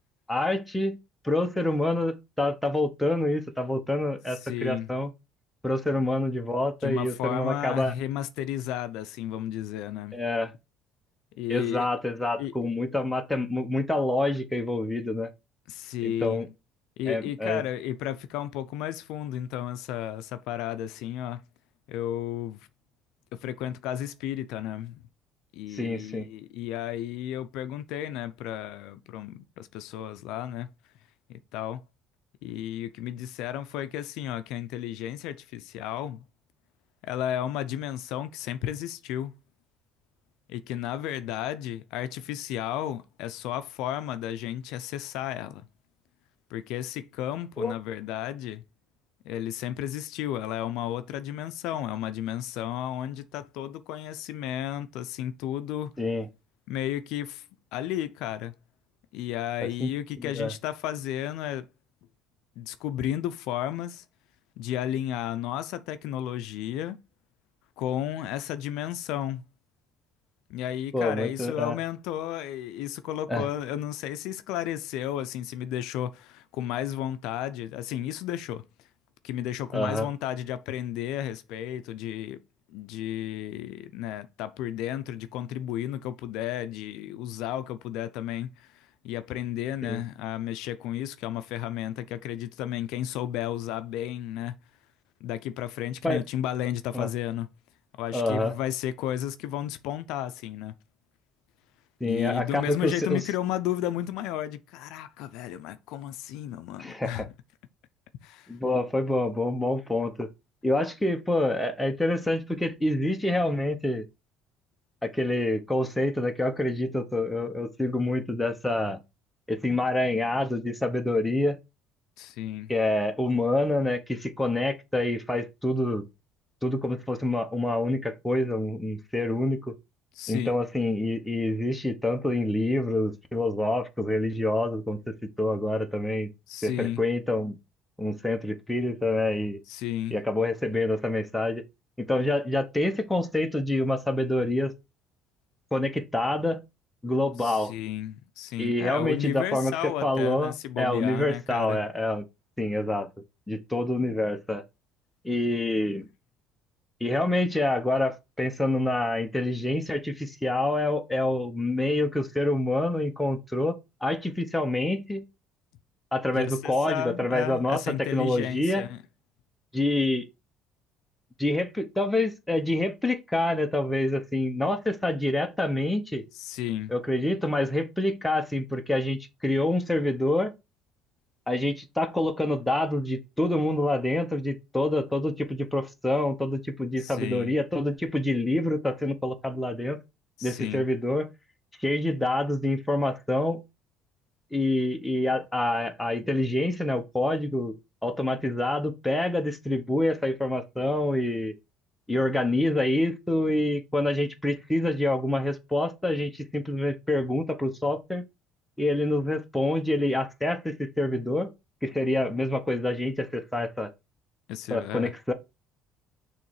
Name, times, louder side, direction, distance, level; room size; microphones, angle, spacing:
voice 1, 0.3-1.0 1.2-5.1 5.6-7.9 10.1-10.5 11.5-15.3 16.0-16.5 17.1-17.6 25.7-26.3 47.6-47.7 56.0-56.3 59.8-59.9 60.2-60.5 70.9-71.8 73.3-73.5 79.7-80.1 89.8-90.0 96.0-96.2 96.9-97.1 98.1-98.5 102.0-103.2 106.8-107.3 108.5-110.3 110.6-114.1 115.0-119.0 119.5-121.6 122.7-126.1 126.6-129.7 130.3-136.3 136.6-137.6 138.0-139.6 140.1-141.6 142.0-144.7 145.7-146.6 147.0-147.7 148.6-149.7 150.0-152.2 152.6-153.1 153.5-154.6 155.2-156.1 157.0-165.2 166.1-168.9 169.7-170.3 171.4-176.2 176.9-180.5 181.5-190.0 190.4-191.3 191.8-193.6 194.5-197.7 198.0-201.5 202.1-208.2 208.8-211.5 211.8-213.9 214.7-215.3, left 1 dB, 5° left, 1.0 m, -27 dB
voice 2, 4.3-4.9 6.8-10.2 11.4-11.9 12.4-12.5 15.7-16.5 17.0-21.4 21.9-22.7 23.3-25.0 25.5-30.7 31.3-31.8 32.4-36.2 37.0-39.3 40.5-45.7 46.5-48.6 49.2-55.9 56.7-57.4 57.7-58.5 59.1-61.7 62.6-64.0 64.6-67.0 67.8-69.4 70.5-78.6 79.2-82.4 82.7-94.6 95.2-97.5 98.0-100.7 102.0-107.3 108.2-108.5 122.2-122.7 130.2-130.5 136.5-137.0 139.7-140.2 147.4-151.8 166.3-169.0 176.3-176.9 187.0-187.5 190.4-190.8 214.5-215.1, left 12 dB, 80° left, 0.5 m, -33 dB
6.6 x 3.2 x 4.7 m
cardioid pair, 125°, 0 cm